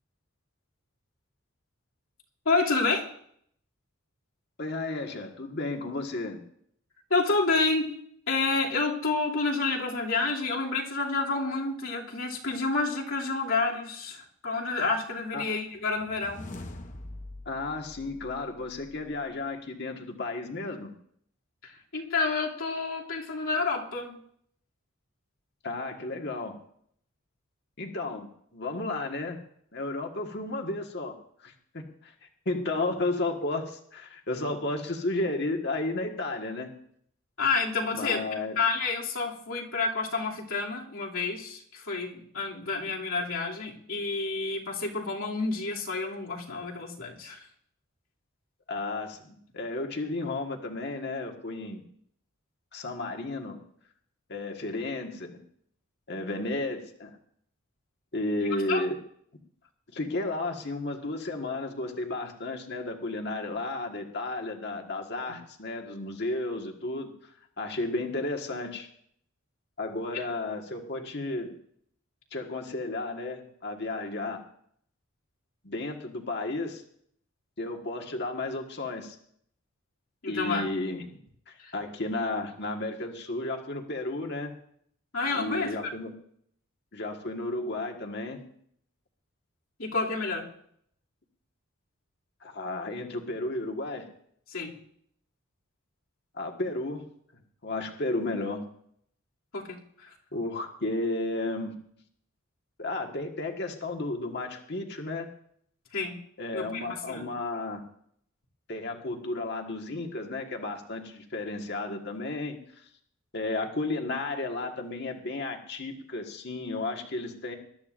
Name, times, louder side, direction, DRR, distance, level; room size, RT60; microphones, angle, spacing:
voice 1, 2.4-3.0 7.1-7.9 8.3-16.6 21.6-24.2 37.4-38.2 38.6-47.5 58.7-58.8 65.3-65.4 80.2-80.6 81.6-81.7 85.1-85.7 89.8-90.5 94.5-94.7 99.5-100.1 105.9-106.2 106.5-107.3, left 3 dB, 85° left, -3 dB, 2.8 m, -29 dB
voice 2, 4.6-6.4 15.3-15.4 17.4-20.9 25.6-26.6 27.8-29.4 29.7-31.2 31.4-36.7 37.9-38.5 48.7-51.8 52.7-53.6 54.3-55.4 56.1-57.2 58.1-58.9 59.9-67.1 67.6-68.9 69.8-71.5 72.3-74.4 75.6-76.8 77.6-79.2 80.3-81.0 81.5-84.5 85.3-86.1 86.9-88.4 92.4-94.1 96.3-97.1 97.6-98.6 100.3-101.7 102.8-105.3 106.4-107.8 108.7-112.6 113.3-117.6, left 2 dB, 55° left, 3 dB, 1.6 m, -33 dB
sound 1, 15.9-19.2, left 1 dB, 35° left, 0.8 m, -44 dB
21.0 x 13.0 x 2.6 m, 0.65 s
head